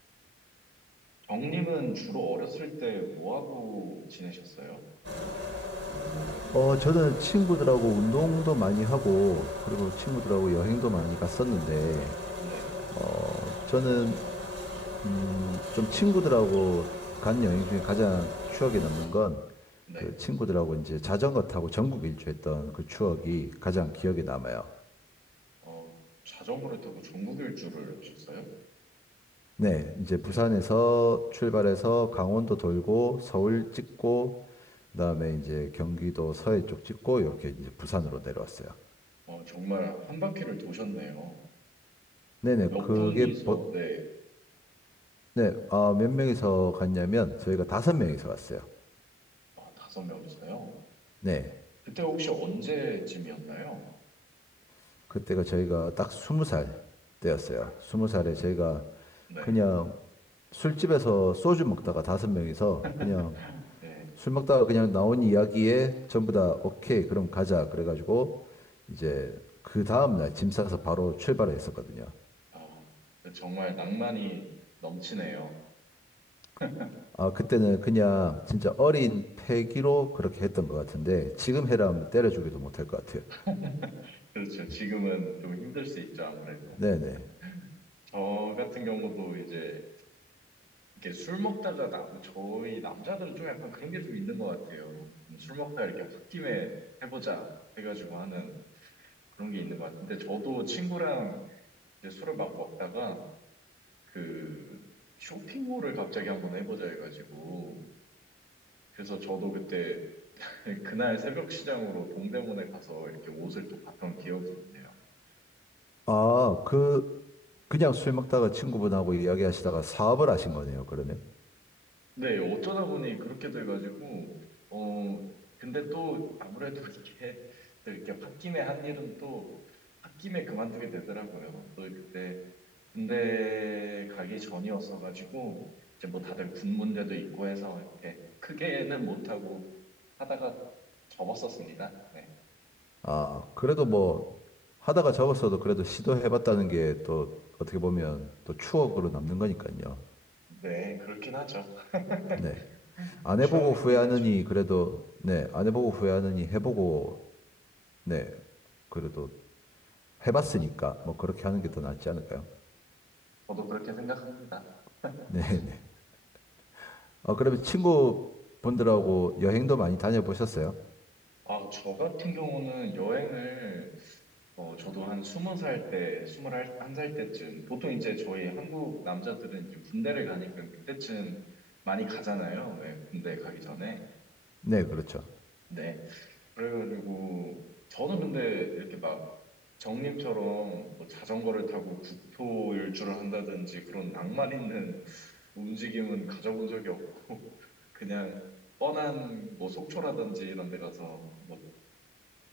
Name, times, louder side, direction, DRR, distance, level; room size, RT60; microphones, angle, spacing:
voice 1, 1.3-4.8 12.4-12.7 19.9-20.1 24.0-24.3 25.6-25.9 26.3-28.5 30.3-30.4 39.3-41.4 42.6-44.0 49.6-50.7 51.9-53.8 57.6-57.7 59.3-59.5 62.8-63.1 63.3-64.1 72.5-72.8 73.2-74.5 74.8-75.5 76.6-76.9 83.3-86.8 87.4-87.7 88.1-89.8 91.0-96.7 97.0-97.5 97.8-98.5 98.8-99.1 99.4-101.4 102.0-103.2 104.1-104.8 105.2-107.9 108.9-110.0 110.4-114.9 122.2-124.3 124.7-125.2 125.6-129.5 130.2-132.4 132.9-135.6 136.0-138.2 138.4-139.6 140.2-140.6 141.2-142.3 150.5-152.6 153.0-153.2 153.5-154.1 163.5-164.6 165.0-165.1 165.4-165.6 171.5-174.2 174.6-181.4 181.9-184.1 185.7-187.6 187.9-189.2 189.8-197.7 197.9-198.4 198.8-201.6, right 2 dB, 55° right, 5 dB, 5.2 m, -35 dB
sound 1, 5.0-19.1, left 1 dB, 85° right, 7.8 m, -37 dB
voice 2, 6.5-12.1 13.0-14.2 15.0-16.9 17.2-19.4 20.0-24.7 29.6-34.3 34.9-38.7 42.4-43.6 45.4-48.6 51.2-51.5 55.1-56.7 57.2-58.8 59.5-59.9 60.5-63.3 64.2-68.3 68.9-69.4 69.6-72.1 77.2-83.2 86.8-87.2 116.1-117.0 117.7-121.2 143.0-144.2 144.8-147.3 147.6-150.0 152.4-152.5 153.2-157.1 158.1-158.3 158.9-159.3 160.2-162.4 165.3-165.8 166.7-168.2 168.6-170.7 184.6-185.2, left 1 dB, 15° left, 9 dB, 1.1 m, -27 dB
29.0 x 23.5 x 8.0 m, 0.85 s
head